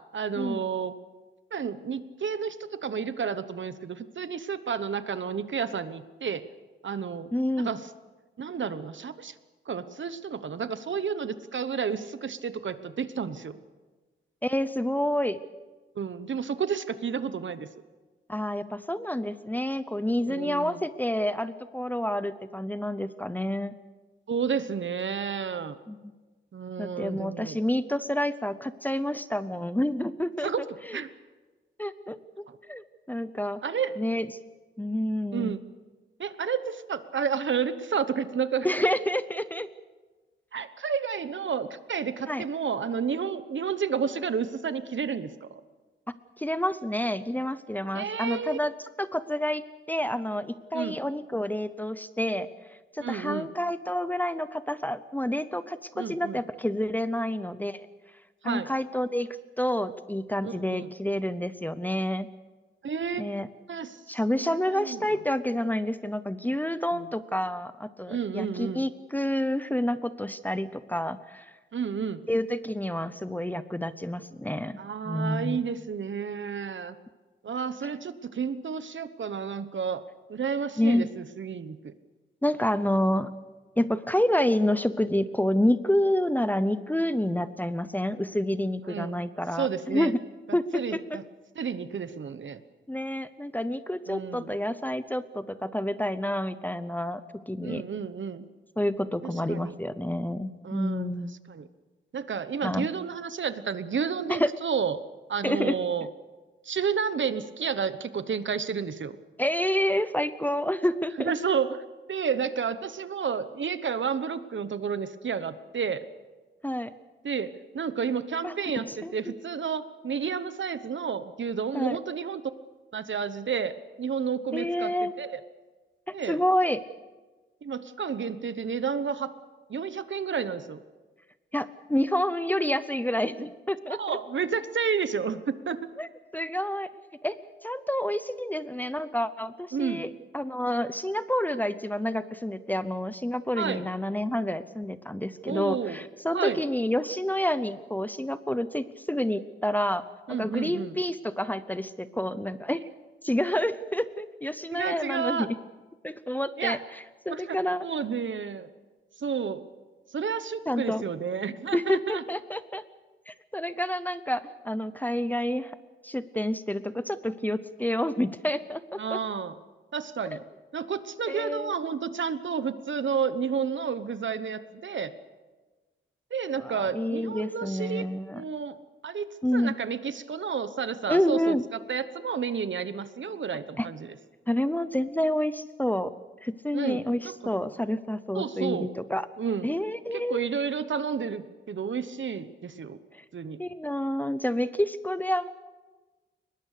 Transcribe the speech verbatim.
あの、うん。多分日系の人とかもいるからだと思うんですけど、普通にスーパーの中の肉屋さんに行って、あの、うん。なんかす、なんだろうな、しゃぶしゃぶとかが通じたのかな、なんかそういうので使うぐらい薄くしてとか言ったらできたんですよ。えー、すごい。うん。でもそこでしか聞いたことないです。ああ、やっぱそうなんですね。こうニーうズに合わせん。てあるところはあるって感じなんですかね。そうですね。うん。だってうん、でもう私も、ミートスライサー買っちゃいましたもん。すごい。なんか、あれ、ね、うーん。うん。え、あれってさ、あれ、あれってさ、とか言って、なんか、海外の、海外で買っはい。ても、あの、日本、日本人が欲しがる薄さに切れるんですか？あ、切れますね。切れます切れます。あの、ただええちょっとコツがいって、あの、一ー、う回おん、肉を冷凍して、ちょっとうん、うん、半解凍ぐらいの硬さ、もう冷凍カチコうん、チだとやっぱうん。削れないので、半はい。解凍でいくといい感じうん、うん。で切れるんですよね。えで、えしゃぶしゃぶがしたいってわけじゃないんですけど、なんか牛うん、丼とか、あとうん、うん、焼うん。肉風なことしたりとかうん、うん。っていう時にはすごい役立ちますね。うああ、いいん。ですね。ああ、それちょっと検討しようかな。なんか、羨ましいでね。す、杉肉。なんかあの、やっぱ海外の食事、こう肉なら肉になっちゃいません？薄切り肉じゃなうん。そういから。ですね。がっつり、がっつり肉ですもんね。ね、なんか肉ちょっととうん。野菜ちょっととか食べたいな、みたいな時うん、に、うん、うん。そういうこと困ります確かに。よね。ううん、ん。確かに。なんか、今、牛丼のあ、話が出たんで、牛丼でいくと、あのー中南米にすき家が結構展開してるんですよ。ええー、最高。そう。で、なんか私も家からワンブロックのところにすき家があって、はい。で、なんか今キャンあ、ペーンやってて、めっちゃいい。普通のミディアムサイズの牛丼、もう本当はい。日本と同じ味で、日本のおえ米使ってえて、ー、すで、ごい。い今期間限定で値段がはよんひゃくえんぐらいなんですよ。や、日本より安いぐらい。そう、めちゃくちゃいいでしょ。すごい。え、ちゃんと美味しいですね。なんか、うん。私、あの、シンガポールが一番長く住んでて、あの、シンガポールにはい。ななねんはんぐらい住んでたんですけど、おー、そのはい。時に吉野家に、こう、シンガポール着いてすぐに行ったら、なんかうんうんグリーンうん。ピースとか入ったりして、こう、なんか、え、違う。吉違う違野家なのに、う。とか思っいや、て、それから、もうね、そう。それはショックですちゃんとよね。それからなんか、あの、海外出店してるとこ、ちょっと気をつけようみたいな。ああ、確かに。なこっちの牛丼はえ本当ちゃんと普通の日本の具材のやつで、で、なんか、ー、あ、日本いいですのシリね。もありつつ、なんうん。かメキシコのサルうサ、ソースをんうん。使ったやつもメニューにありますよぐらいの感じです。それも全然美味しそう。普通に美うん。なんか、味しそう。サルサソーそうス入りとか。そう。うえん。結構いろいろ頼んでるけど美味しいですよ。普通ー、いいに。なぁ。じゃあメキシコであ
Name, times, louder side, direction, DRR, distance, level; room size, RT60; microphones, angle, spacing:
voice 1, 0.1-0.9 1.5-6.4 6.8-7.3 7.6-7.8 8.4-9.3 9.7-13.6 16.0-17.7 20.3-20.8 24.3-25.8 26.5-27.6 30.4-30.6 30.9-31.1 33.6-33.9 35.3-35.6 36.2-38.7 40.5-45.6 47.9-48.6 50.7-51.0 53.0-53.5 55.9-56.4 58.4-58.7 60.4-60.9 62.8-63.2 63.7-65.1 66.9-67.0 68.1-68.8 71.7-72.2 74.8-76.9 77.4-80.0 80.3-81.9 88.9-89.2 89.5-90.1 90.7-91.2 91.6-92.6 94.1-94.6 97.6-98.5 99.5-99.7 100.6-101.1 101.5-101.7 102.1-105.0 105.3-106.1 106.6-109.2 111.2-111.8 112.1-116.0 117.2-122.4 122.9-125.4 126.1-126.4 127.6-129.3 129.7-130.8 133.9-135.9 139.7-140.0 143.6-143.8 145.5-146.0 146.3-146.6 150.3-151.0 154.7-155.5 156.6-156.8 157.3-158.7 159.2-159.6 160.1-162.2 169.0-169.6 169.9-170.4 170.7-175.1 176.3-178.0 178.3-178.7 179.0-184.1 186.7-187.3 188.3-188.9 189.4-189.7 190.1-193.0 193.3-193.6, right 6 dB, 70° right, 13 dB, 1.0 m, -31 dB
voice 2, 7.3-7.7 14.4-15.4 18.3-23.7 25.9-26.1 26.8-31.0 31.8-32.2 32.7-33.6 34.0-34.3 34.8-35.5 38.6-39.7 42.3-42.4 46.4-48.7 49.0-49.6 49.9-52.5 52.9-57.8 58.4-59.3 59.6-62.3 63.2-63.5 64.1-71.5 72.3-74.8 75.0-75.6 80.8-81.1 82.4-83.3 83.8-90.2 90.5-91.2 92.9-97.8 98.8-101.3 102.6-102.9 104.3-104.5 105.4-105.8 109.4-111.3 116.6-116.9 118.4-118.5 119.0-119.3 121.7-122.0 124.5-125.1 126.1-126.8 131.5-134.2 136.0-136.1 136.3-136.9 137.2-152.8 153.2-155.6 156.0-156.8 157.3-157.9 160.7-161.0 161.7-162.8 163.3-165.8 166.0-169.2 170.3-170.4 171.3-171.7 176.6-178.4 179.4-179.7 181.1-181.6 183.8-183.9 184.5-186.1 186.4-189.3 189.6-190.5 193.1-193.2 193.6-195.5, left 1 dB, 10° left, 13 dB, 0.7 m, -28 dB
23.0 x 21.0 x 6.7 m, 1.3 s
wide cardioid pair, 140°, 20 cm